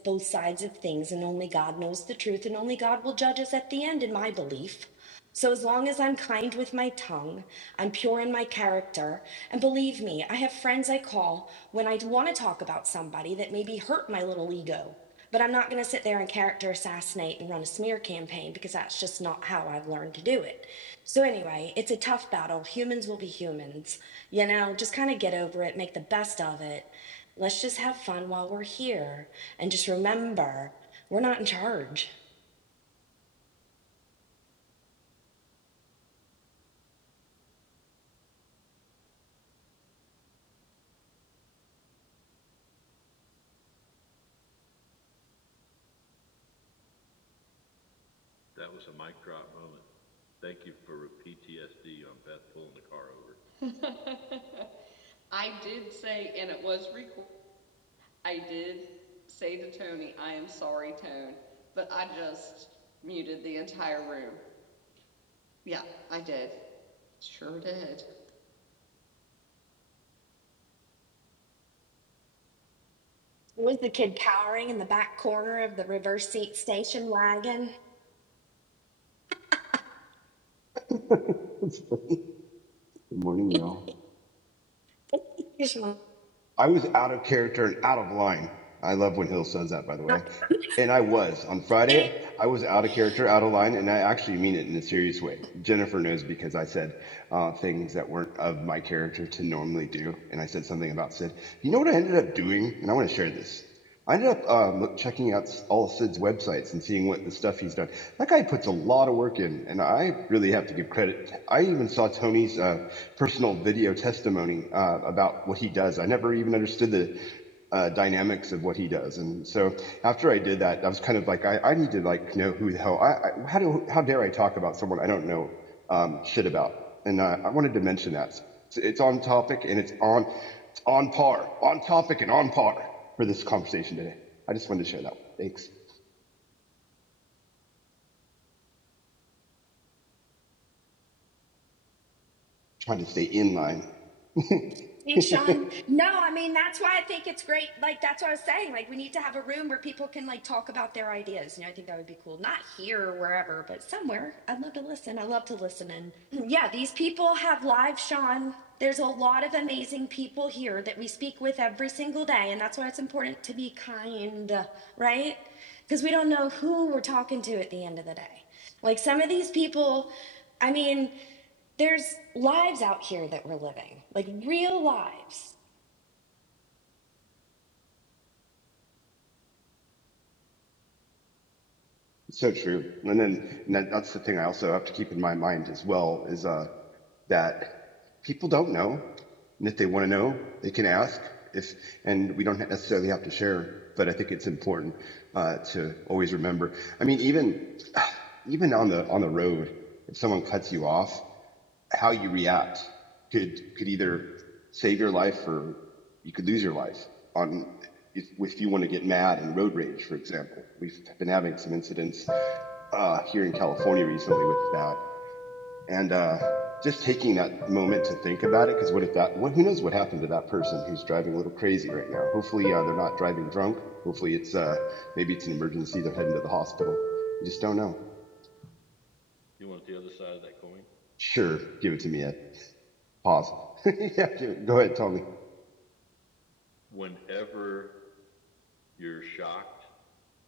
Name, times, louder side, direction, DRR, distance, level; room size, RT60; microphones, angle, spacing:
voice 1, 0.0-14.9 15.3-30.7 31.1-32.1 73.6-77.8 79.5-79.8 83.5-83.6 85.1-85.2 85.6-86.0 90.1-90.2 90.5-90.8 91.9-92.1 92.9-93.2 145.1-158.5 158.8-171.3 171.8-173.9 174.1-175.5, right 4 dB, 40° right, 16 dB, 0.8 m, -29 dB
voice 2, 48.6-49.8 50.4-53.3 229.6-230.9 236.9-237.9 239.0-239.9, left 3 dB, 75° left, 10 dB, 1.5 m, -41 dB
voice 3, 53.5-57.3 58.2-58.8 59.3-61.4 61.7-62.7 63.0-64.4 65.7-66.5 67.2-68.1, right 2 dB, 75° right, 5 dB, 2.8 m, -37 dB
voice 4, 81.6-82.2 83.1-83.8 86.6-88.5 88.8-90.2 90.8-92.1 92.4-103.6 104.1-117.4 117.7-125.5 125.9-126.7 127.0-128.3 128.7-130.6 130.9-132.9 133.2-134.1 134.5-135.1 135.4-135.7 142.9-143.9 144.4-144.6 182.3-186.7 187.3-187.5 188.2-189.0 189.6-191.2 191.5-193.7 194.0-197.5 197.9-198.2 198.4-199.7 200.1-201.2 201.9-202.9 203.3-204.2 204.7-205.7 206.3-207.0 207.3-207.6 208.1-210.5 210.8-212.6 212.9-215.0 215.9-216.5 216.8-227.0 227.4-227.9 231.2-232.7 233.2-233.5 233.8-235.2, right 1 dB, 20° right, 11 dB, 1.1 m, -26 dB
sound 1, 212.3-215.9 216.4-219.9 220.6-221.3 221.9-224.2 224.7-225.7 225.9-228.0 228.6-228.7, right 1 dB, ahead, 1.5 m, -31 dB
29.5 x 25.0 x 7.7 m, 1.3 s
head